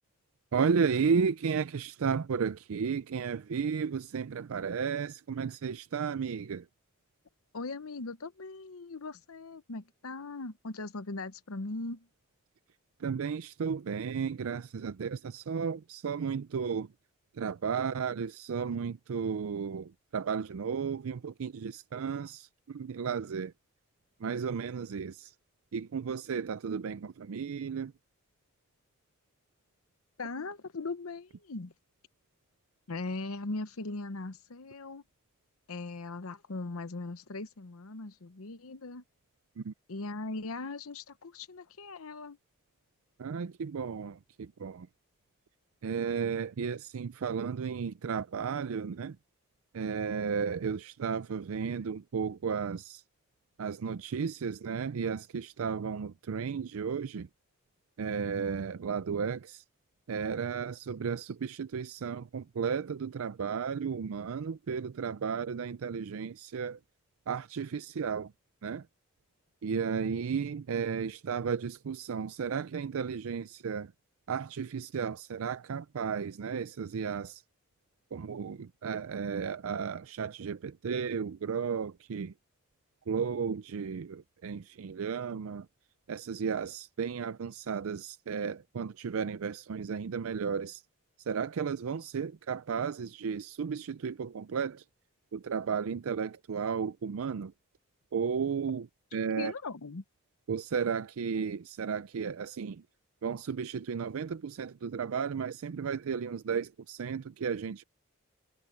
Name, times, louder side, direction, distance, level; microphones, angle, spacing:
voice 1, 0.5-6.7 13.0-16.9 17.3-23.5 24.2-25.3 25.7-27.9 39.6-39.7 43.2-44.9 45.8-49.2 49.7-53.0 53.6-57.3 58.0-59.6 60.1-66.8 67.3-68.3 68.6-68.9 69.6-73.9 74.3-77.4 78.1-82.3 83.1-85.7 86.1-90.8 91.2-94.8 95.3-97.5 98.1-98.9 99.1-99.5 100.5-102.8 103.2-107.8, right 6 dB, 80° right, 0.4 m, -33 dB
voice 2, 7.5-12.1 30.2-31.7 32.9-35.0 35.7-39.0 39.9-42.4 99.4-100.0, left 3 dB, 85° left, 0.9 m, -39 dB
head